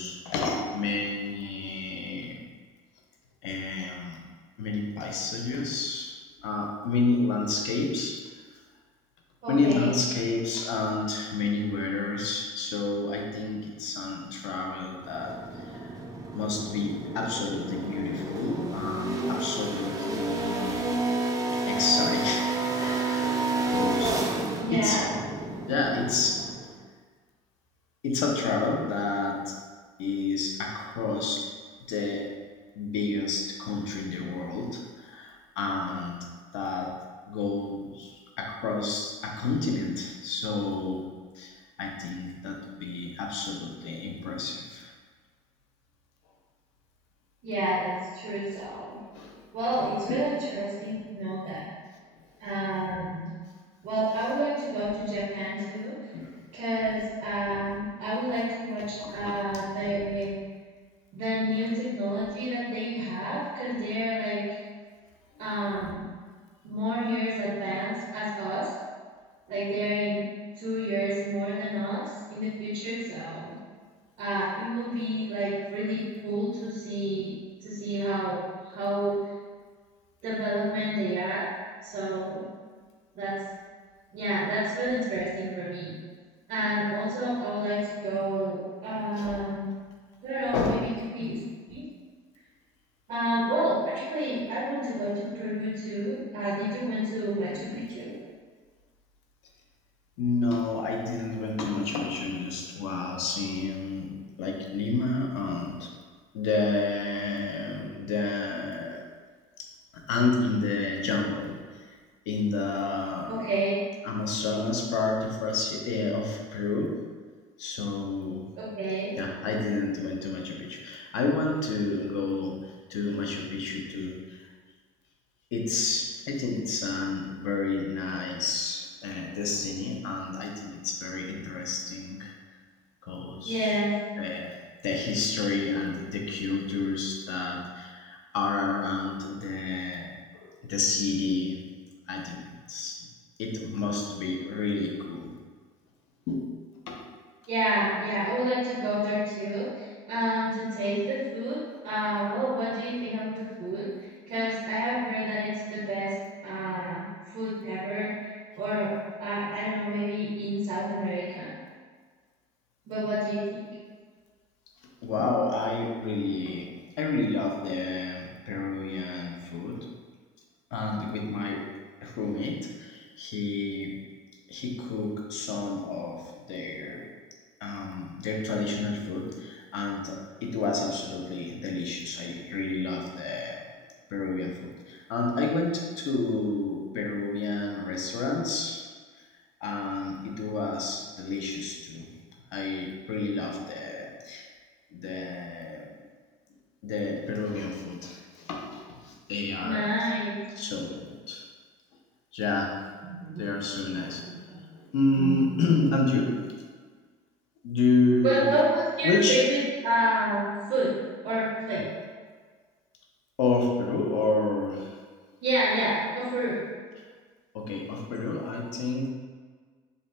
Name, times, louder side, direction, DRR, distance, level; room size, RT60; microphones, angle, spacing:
voice 1, 0.0-2.4 3.4-4.2 4.6-8.2 9.5-15.9 16.3-21.0 21.7-24.2 24.7-25.0 25.5-26.5 28.0-29.6 30.0-31.5 31.9-32.3 32.7-36.3 36.5-37.0 37.3-41.1 41.3-44.9 49.1-49.4 50.1-50.2 52.1-52.2 56.1-56.3 59.0-59.3 65.4-65.5 89.2-89.3 90.5-90.9 91.2-91.4 97.5-97.8 100.2-105.9 106.3-109.0 109.9-111.9 112.3-113.5 114.0-117.0 117.6-118.5 119.2-124.5 125.5-132.3 133.0-133.8 134.2-134.6 134.8-141.6 142.1-143.1 143.4-145.3 146.3-146.4 146.9-147.0 165.0-166.7 167.0-169.9 170.7-171.7 172.0-174.0 174.5-177.1 177.6-183.6 184.1-188.8 189.6-192.1 192.5-194.5 194.9-195.9 196.8-199.8 200.5-201.5 202.3-202.8 203.4-204.2 204.8-206.4 207.6-208.5 209.0-209.4 213.4-215.0 217.5-219.1, left 3 dB, 90° left, 1 dB, 0.7 m, -30 dB
voice 2, 9.4-9.9 24.6-25.0 47.4-49.0 49.5-51.7 52.4-53.3 53.8-56.2 56.5-60.3 61.1-64.5 65.4-66.0 66.6-68.7 69.5-70.3 70.5-73.5 74.2-78.4 78.6-79.2 80.2-81.5 81.8-82.4 83.1-83.3 84.1-85.9 86.5-89.7 90.2-91.4 91.7-91.8 93.1-98.1 113.3-113.7 118.6-119.1 133.4-133.9 147.5-156.1 156.4-161.5 162.9-163.7 199.6-200.4 203.0-203.4 203.9-204.6 205.2-205.5 208.2-210.9 211.2-211.8 215.4-216.6, equal, 60° right, -9 dB, 1.4 m, -29 dB
sound 1, 15.0-26.8, right 2 dB, 25° right, 0.7 m, -30 dB
6.8 x 3.3 x 2.2 m, 1.5 s
supercardioid pair, 75°, 15 cm